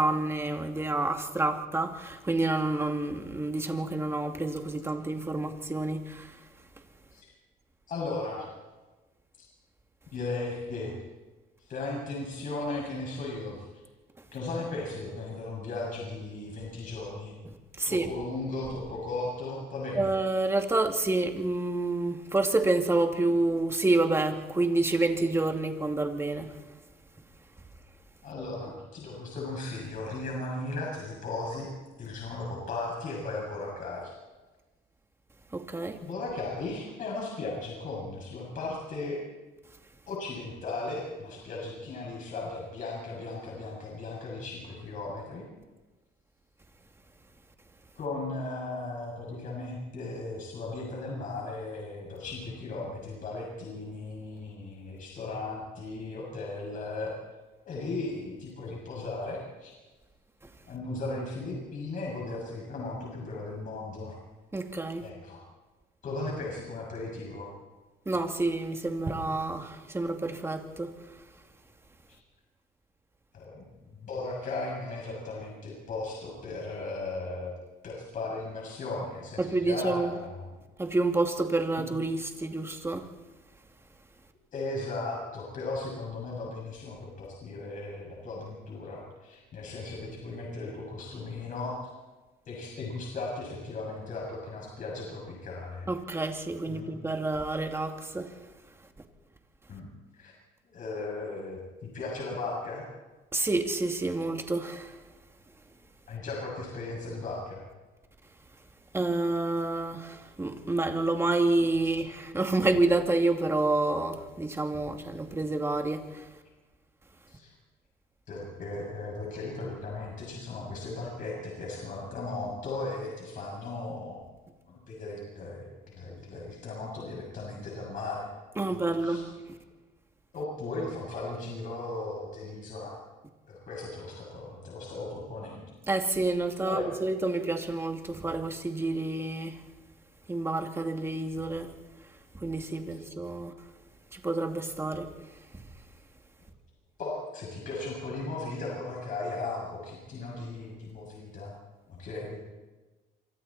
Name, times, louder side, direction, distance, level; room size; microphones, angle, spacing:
voice 1, 0.0-6.4 17.8-18.1 20.0-26.6 35.5-36.0 64.5-65.1 68.1-70.9 79.4-80.1 80.8-83.1 95.9-98.3 103.3-104.9 108.9-116.3 128.6-129.6 135.9-139.6 140.3-141.7 142.3-143.5 144.1-145.1 145.5-145.6, right 2 dB, 15° right, 2.5 m, -28 dB
voice 2, 7.9-8.5 9.4-9.5 10.1-10.9 11.6-13.6 14.3-17.3 17.8-20.1 28.2-31.7 32.0-34.1 36.0-39.2 40.1-45.5 47.9-57.1 57.6-59.7 60.7-64.2 65.0-65.5 66.0-67.5 72.1-72.2 73.3-77.5 77.8-80.4 84.5-91.7 92.5-95.9 96.7-96.9 99.7-99.9 100.1-100.3 100.7-101.6 101.9-102.8 106.1-107.6 117.3-117.5 118.3-124.2 124.7-128.3 128.7-129.2 130.3-133.0 133.5-135.7 136.7-136.9 147.0-151.5 151.9-152.4, left 3 dB, 50° left, 7.0 m, -36 dB
27.0 x 25.0 x 4.4 m
cardioid pair, 110°, 17 cm